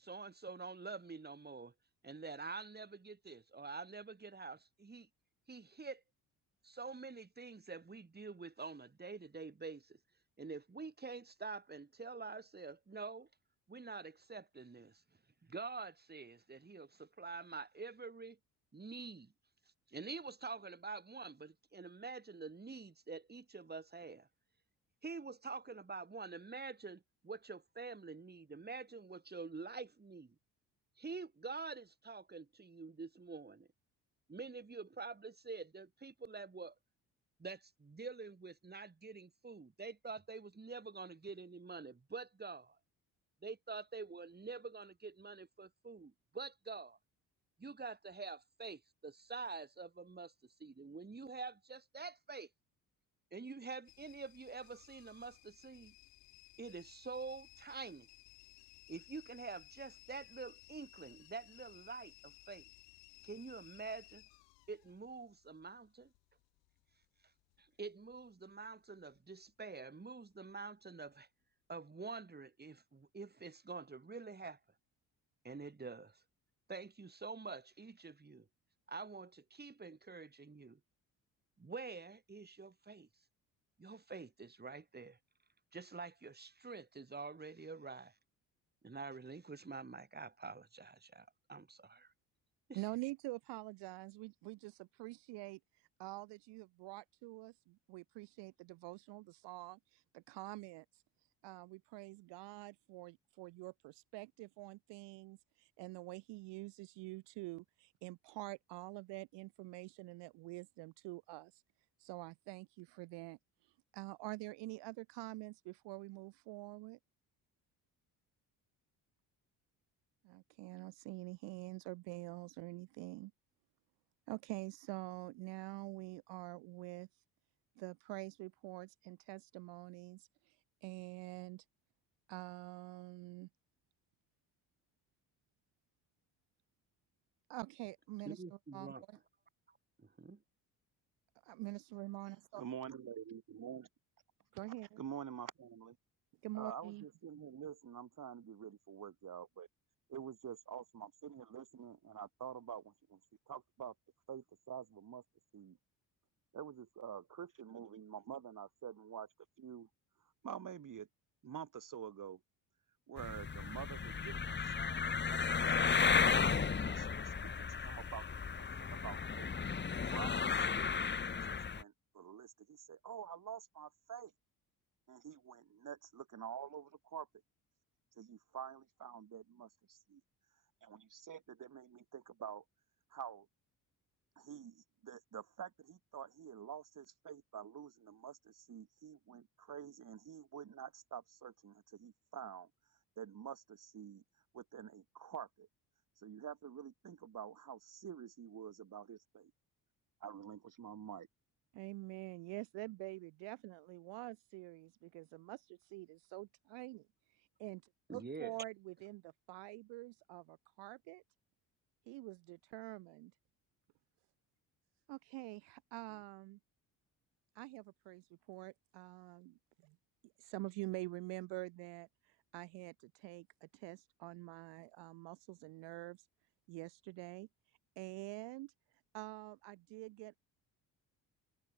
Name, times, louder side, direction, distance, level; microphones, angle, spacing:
voice 1, 0.0-1.7 2.0-5.1 5.5-6.0 6.6-10.0 10.4-13.3 13.7-15.0 15.5-18.4 18.7-19.3 19.9-24.3 25.0-30.3 31.0-33.7 34.3-36.7 37.4-42.8 43.4-47.0 47.6-50.3 50.6-52.5 53.3-55.9 56.6-58.1 58.9-62.7 63.2-64.2 64.7-66.1 67.6-71.3 71.7-74.6 75.4-76.2 76.7-78.5 78.9-80.8 81.6-83.1 83.8-85.2 85.7-88.1 88.8-92.1 92.7-92.8 138.3-139.0 139.7-140.4 208.1-208.5, right 4 dB, 25° right, 2.5 m, -47 dB
sound 1, 53.9-68.7 69.0-69.6 70.2-70.6 71.1-71.2, left 22 dB, 90° left, 3.7 m, -61 dB
voice 2, 92.7-95.6 96.0-100.8 101.4-111.6 112.0-113.4 113.9-117.0 120.2-123.3 124.3-127.1 127.8-130.6 130.8-131.6 132.3-133.5 137.5-138.4 138.7-139.2 141.4-142.6 144.5-145.0 146.4-147.0 201.7-207.0 207.3-207.8 208.1-211.2 212.1-213.3 215.1-216.6 217.5-220.0 220.4-226.3 226.7-227.5 228.0-228.7 229.1-230.4, right 21 dB, 80° right, 0.8 m, -47 dB
voice 3, 142.6-143.9 145.0-146.0 146.5-149.7 150.1-153.2 153.5-153.9 154.3-155.2 155.5-155.8 156.5-159.3 159.6-159.9 160.4-161.1 161.4-162.4 163.1-165.9 166.9-168.2 168.6-169.5 170.1-170.9 171.4-174.3 175.1-177.3 178.2-180.2 180.8-182.6 183.1-183.5 184.4-192.7 193.2-194.2 194.5-195.7 196.2-199.5 200.2-201.3, right 9 dB, 50° right, 2.2 m, -48 dB
sound 2, 163.2-171.8, left 6 dB, 25° left, 1.1 m, -34 dB
supercardioid pair, 70°, 41 cm